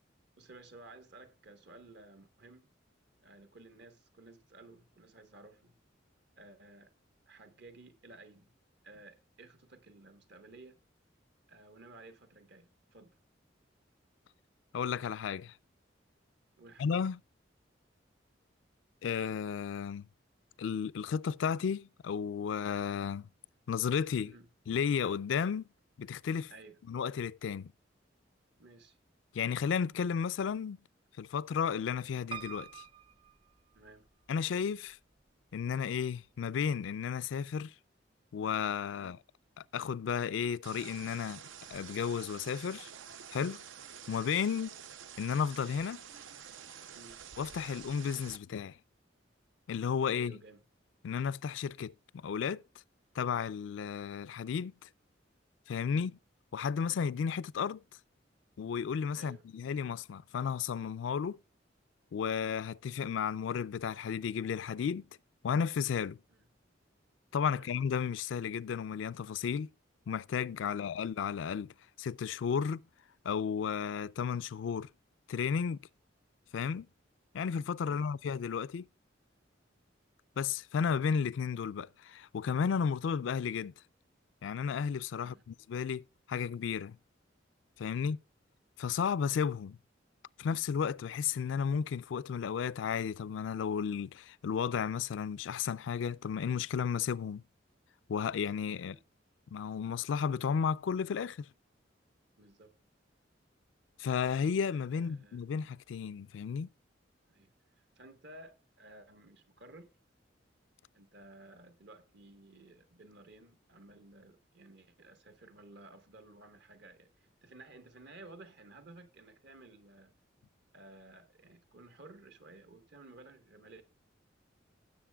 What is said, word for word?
بص يا باشا بقى، عايز اسالك سؤال آه، مهم. يعني كل الناس كل الناس بتساله والناس عايز تعرفه. آه، حجاجي الى اين؟ آه، ايه خطتك المستقبليه؟ آه، وناوي عليه الفتره الجايه؟ اتفضل. اقول لك على حاجه. قول يا حبيبي. انا آه ال- الخطه بتاعتي او آه نظرتي مم. ليا قدام بتختلف ايوه. من وقت للتاني. ماشي. يعني خلينا نتكلم مثلا في الفتره اللي انا فيها دي دلوقتي. تمام. انا شايف ان انا ايه ما بين ان انا اسافر مم. واخد بقى ايه طريق ان انا اتجوز واسافر. حلو. وما بين ان انا افضل هنا مم. وافتح الاون بيزنس بتاعي، اللي هو حلو ايه، جامد. ان انا افتح شركة مقاولات تبع ال- الحديد. مم. فاهمني؟ وحد مثلا يديني حتة ارض ويقول لي مثلا ايوه. اديها لي مصنع، فانا هصممها له وهتفق مع المورد بتاع الحديد يجيب لي الحديد وهنفذها له. مم. طبعا تمام. الكلام ده مش سهل جدا ومليان تفاصيل، ومحتاج على مم. الاقل على الاقل ست شهور او آه، تمن شهور تريننج. فاهم؟ يعني في الفترة اللي مم. انا فيها دلوقتي. بس فانا ما بين الاتنين دول بقى. وكمان انا مرتبط باهلي جدا. يعني انا اهلي بصراحه مم. بالنسبه لي حاجه كبيره. فاهمني؟ فصعب اسيبهم. في نفس الوقت بحس ان انا ممكن في وقت من الاوقات عادي، طب ما انا لو ال- الوضع مثلا مش احسن حاجه، طب ما ايه المشكله اما اسيبهم؟ وه... يعني آه، ما هو المصلحه بتعم مع الكل في الاخر. بالظبط. فهي ما بين ما آه. بين حاجتين. فاهمني؟ أيوة. فانت آه، مش مقرر. انت دلوقتي بين نارين عمال، يعني اسافر ولا افضل واعمل حاجه يعني. انت في النهايه انت في النهايه واضح ان هدفك انك تعمل آه، يعني تكون حر شويه وبتعمل مبالغ ماليه.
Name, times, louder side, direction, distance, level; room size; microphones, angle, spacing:
voice 1, 0.4-2.7 3.2-5.8 6.4-6.9 7.3-8.5 8.8-10.8 11.5-13.1 16.6-16.9 24.2-24.5 26.5-26.8 28.6-29.0 33.7-34.1 38.9-39.2 46.9-47.2 50.1-50.6 55.9-56.1 59.1-59.5 66.3-66.5 67.5-67.7 70.6-70.9 77.8-78.1 85.2-85.5 87.9-88.1 98.8-99.0 102.4-102.8 104.9-105.4 107.3-109.9 110.9-120.2 120.7-123.8, right 2 dB, 65° right, 1.3 m, -55 dB
voice 2, 14.7-15.6 16.8-17.2 19.0-20.1 20.6-23.3 23.7-24.3 24.7-25.7 26.0-26.5 26.9-27.7 29.3-30.8 31.2-32.9 34.3-35.0 35.5-37.7 38.3-39.2 39.7-41.4 41.7-42.9 43.3-43.6 44.1-44.7 45.2-46.0 47.4-48.8 49.7-50.4 51.0-52.6 53.1-54.9 55.7-56.1 56.5-57.8 58.6-61.4 62.1-65.1 65.4-66.2 67.3-69.7 70.1-71.7 72.0-72.8 73.2-74.9 75.3-75.8 76.5-76.9 77.3-78.9 80.4-83.7 84.4-87.0 87.8-88.2 88.8-89.8 90.4-97.4 98.1-99.0 99.5-101.5 104.0-106.7, left 7 dB, 80° left, 0.4 m, -33 dB
Piano, 32.3-34.3 34.9-35.6 35.9-36.0 36.2-36.3, right 9 dB, 25° right, 0.5 m, -47 dB
sound 1, 40.6-48.4, right 8 dB, 85° right, 0.6 m, -49 dB
16.0 x 7.4 x 2.3 m
head